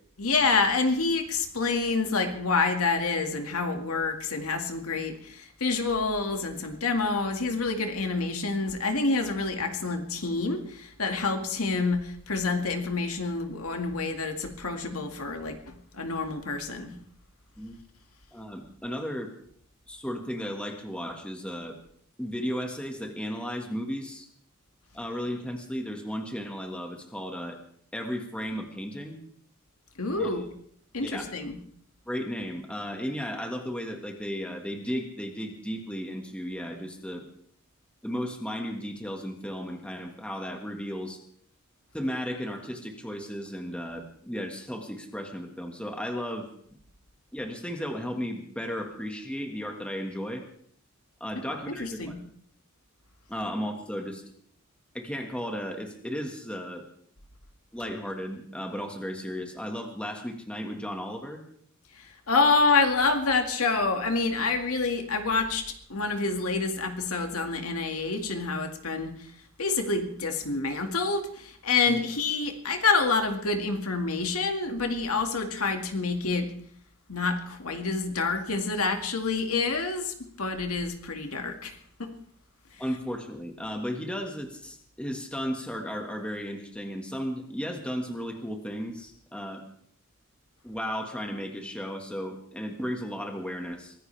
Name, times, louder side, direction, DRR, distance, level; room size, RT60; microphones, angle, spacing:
voice 1, 0.2-16.9 30.0-30.5 30.9-31.6 51.8-52.2 62.0-69.1 69.6-76.5 77.1-81.7 82.0-82.1, left 4 dB, 85° left, 5 dB, 2.0 m, -27 dB
voice 2, 18.3-19.3 19.9-21.8 22.2-24.3 24.9-27.6 27.9-29.2 30.1-30.3 31.0-31.3 32.1-37.2 38.0-41.2 41.9-46.5 47.3-50.4 51.2-52.1 53.3-54.3 54.9-56.9 57.7-61.4 71.8-72.0 82.8-89.6 90.6-93.9, equal, 5° left, 3 dB, 1.7 m, -34 dB
23.5 x 15.5 x 3.4 m, 0.62 s
head